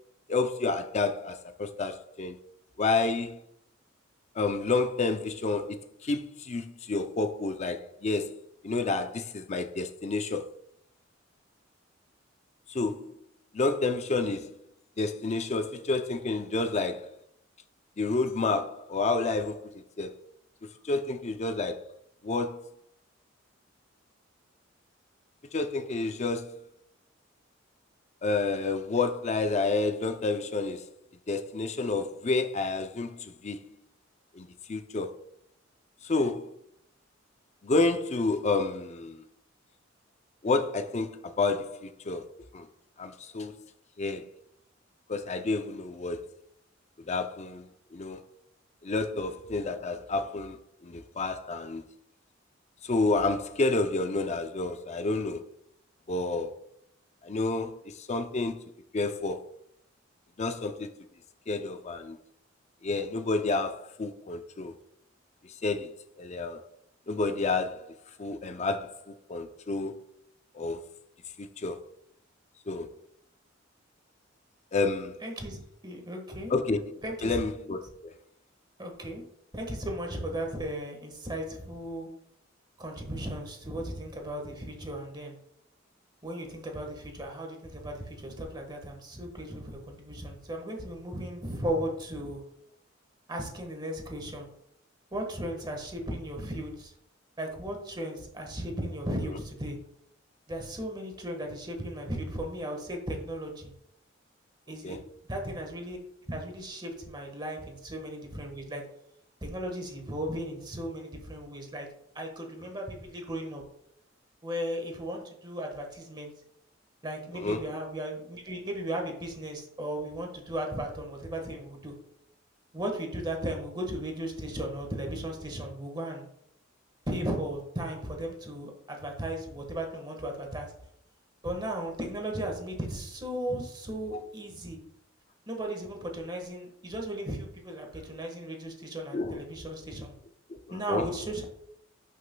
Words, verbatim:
helps you adapt as circumstances change. While um long term vision, it keeps you to your purpose. Like yes, you know that this is my destination. So long term vision is destination. Future thinking is just like the roadmap, or how will I even put it here? So future thinking is just like what future thinking is just uh, what lies ahead. Long term vision is the destination of where I assume to be in the future. So going to um what I think about the future, hmm, I'm so scared because I don't even know what could happen. You know, a lot of things that has happened in the past, and so I'm scared of the unknown as well. So I don't know, but I know it's something to prepare for. It's not something to be scared of, and yeah, nobody have full control. You said it earlier on. Nobody has the full um, have the full control of the future. So um Thank you. s- y- Okay. okay, Thank okay, you. let me s- pause there. Okay. Thank you so much for that uh, insightful contributions to what you think about the future. And then when you think about the future, how do you think about the future? Stuff like that. I'm so grateful for your contribution. So I'm going to be moving forward to asking the next question. What trends are shaping your fields? Like what trends are shaping your fields today? There's so many trends that is shaping my field. For me, I would say technology is Okay. it that thing has really it has really shaped my life in so many different ways. Like technology is evolving in so many different ways. Like I could remember vividly growing up where if we want to do advertisement, like maybe we Mm-hmm. are we are maybe maybe we have a business or we want to do advert on whatever thing we will do. What we do that time, we go to radio station or television station, we'll go and pay for time for them to advertise whatever thing we want to advertise. But now technology has made it so so easy. Nobody's even patronizing. It's just really few people that are patronizing radio station and television station. Now with Mm-hmm. social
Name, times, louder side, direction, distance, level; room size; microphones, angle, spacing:
voice 1, 0.3-2.4 2.8-3.4 4.4-10.5 12.7-13.1 13.5-14.6 15.0-17.1 18.0-20.2 20.8-21.9 22.2-22.7 25.5-26.6 28.2-30.9 31.3-33.7 34.4-35.2 36.0-36.6 37.6-39.2 40.4-42.3 42.5-42.7 43.0-43.6 44.0-44.3 45.1-46.2 47.1-48.2 48.8-51.8 52.8-55.5 56.1-56.6 57.2-58.6 58.9-59.5 60.4-60.9 61.5-62.2 62.8-64.7 65.6-65.9 66.2-66.6 67.1-67.8 68.2-70.0 70.5-70.8 71.4-71.8 72.7-72.9 74.7-75.3 76.5-78.1 104.8-105.0 117.3-117.6 134.1-134.2 139.1-139.4 140.5-141.1, left 3 dB, 35° left, 0.5 m, -30 dB
voice 2, 75.2-76.5 77.0-77.4 78.8-79.2 79.5-82.1 82.8-85.4 86.2-92.4 93.3-94.5 95.1-96.9 97.4-99.8 100.5-103.7 104.7-105.0 105.3-106.0 106.3-108.8 109.4-111.9 112.1-113.6 114.4-116.3 117.0-121.9 122.7-126.2 127.1-130.7 131.4-134.8 135.5-140.1 140.7-141.4, right 1 dB, 20° right, 1.4 m, -36 dB
11.0 x 6.5 x 2.2 m
head